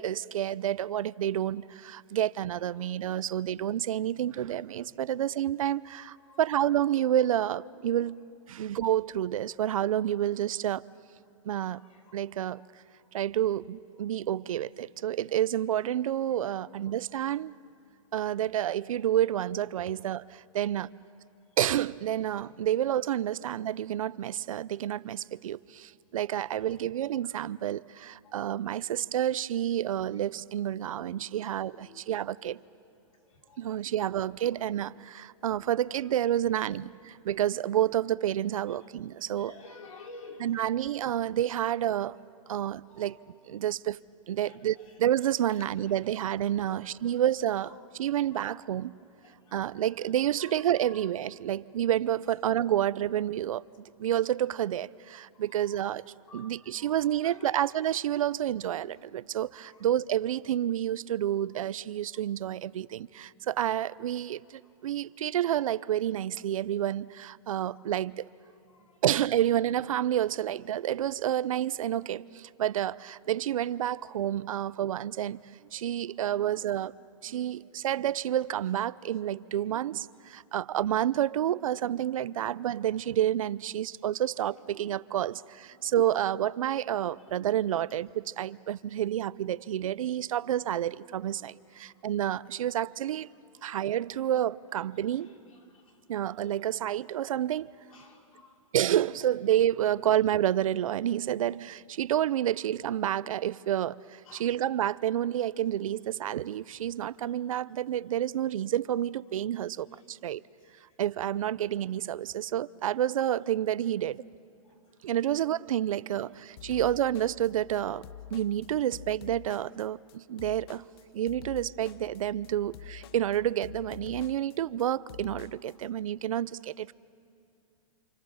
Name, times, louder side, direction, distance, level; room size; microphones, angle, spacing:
voice 1, 0.0-8.2 8.5-10.8 11.4-11.8 12.1-12.6 13.1-17.5 18.1-21.0 21.6-32.6 33.6-39.5 40.4-42.2 42.5-43.2 43.5-44.0 44.3-49.0 49.5-56.0 56.3-68.3 69.0-75.4 75.7-76.9 77.2-93.3 93.6-95.3 96.1-97.7 98.7-110.4 111.0-114.2 115.0-118.0 118.3-120.8 121.1-126.9, right 11 dB, 75° right, 0.6 m, -29 dB
voice 2, 11.7-12.2 26.6-26.7 31.0-31.2 31.7-32.0 33.5-33.7 35.6-35.7 36.5-36.6 39.4-40.5 42.9-43.1 44.4-44.6 46.7-46.9 48.3-48.6 49.2-49.8 50.4-50.5 50.8-51.0 55.7-55.8 56.3-57.6 68.7-68.8 95.2-95.5 97.9-98.5 104.3-104.5, left 3 dB, 85° left, 5.4 m, -51 dB
sound 1, 116.6-125.7, left 11 dB, 45° left, 0.7 m, -48 dB
28.5 x 28.0 x 7.2 m
hypercardioid pair, 165°, 17 cm